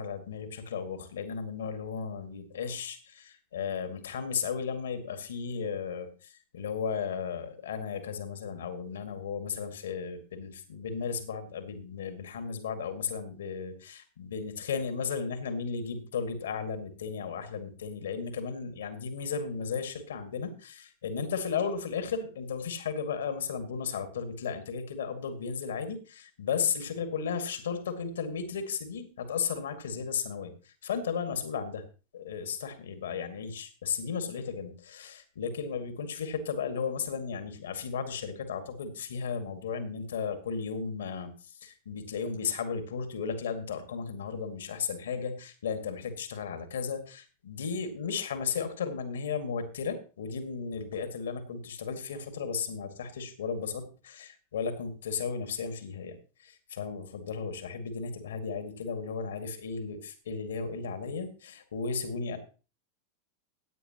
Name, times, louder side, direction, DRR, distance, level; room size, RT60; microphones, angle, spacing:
voice 1, 0.0-31.8 32.1-41.3 41.6-56.2 56.4-62.4, left 6 dB, 65° left, 8 dB, 2.0 m, -35 dB
15.5 x 9.3 x 3.0 m, 0.34 s
figure-of-eight pair, 90°, 0 cm